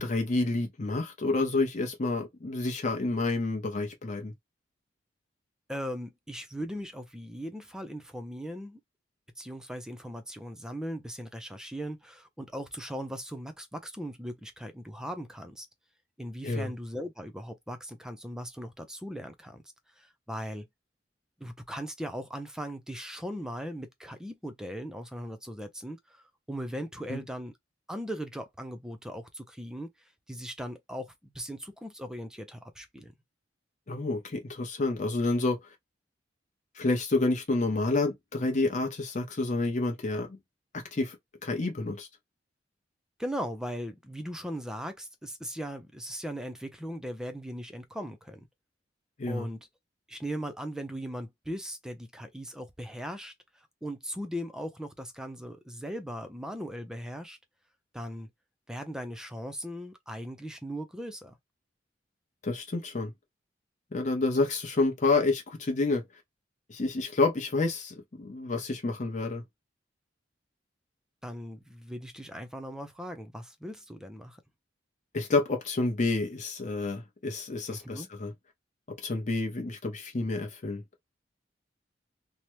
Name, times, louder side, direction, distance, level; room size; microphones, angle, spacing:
voice 1, 0.0-4.3 16.4-16.7 27.1-27.2 33.9-35.7 36.7-40.4 40.7-41.2 41.4-42.1 49.2-49.5 62.4-63.1 63.9-66.0 66.7-69.4 75.1-78.3 79.0-80.8, left 3 dB, 40° left, 0.7 m, -29 dB
voice 2, 5.7-8.8 9.4-15.7 16.2-19.6 20.0-20.7 21.4-27.5 27.9-33.1 43.2-48.5 49.3-49.6 50.1-53.3 53.8-57.4 57.9-58.3 58.7-61.4 71.2-74.4 77.7-78.1, equal, 5° right, 0.5 m, -39 dB
2.8 x 2.0 x 3.0 m
head